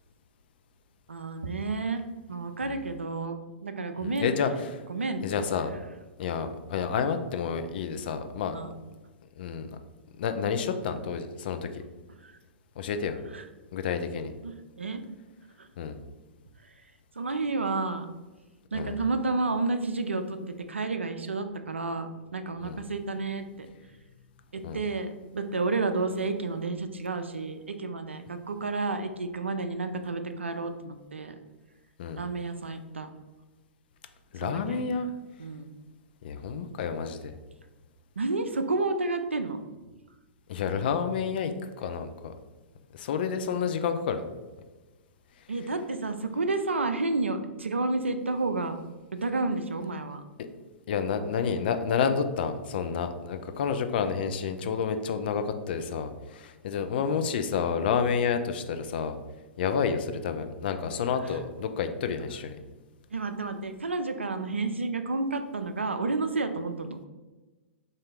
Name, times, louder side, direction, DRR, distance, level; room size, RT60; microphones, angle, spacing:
voice 1, 1.1-3.4 3.6-4.6 4.9-5.5 8.5-8.7 12.2-12.4 13.3-13.4 14.4-15.0 15.6-15.7 17.2-18.1 18.7-23.7 24.5-31.3 32.2-33.1 34.4-34.8 35.4-35.7 38.2-39.6 45.5-48.8 49.2-50.2 63.1-67.0, right 3 dB, 80° right, 8 dB, 0.4 m, -31 dB
voice 2, 4.0-4.5 5.2-5.7 6.2-8.6 9.4-9.7 10.2-11.8 12.8-13.2 13.7-14.3 15.8-16.0 18.7-18.9 22.6-22.8 24.6-24.8 32.0-32.2 34.3-35.1 36.2-37.3 40.5-42.3 42.9-44.3 50.9-59.2 59.6-62.6, left 6 dB, 50° left, 8 dB, 0.4 m, -29 dB
3.7 x 2.7 x 3.3 m, 1.2 s
figure-of-eight pair, 105°, 6 cm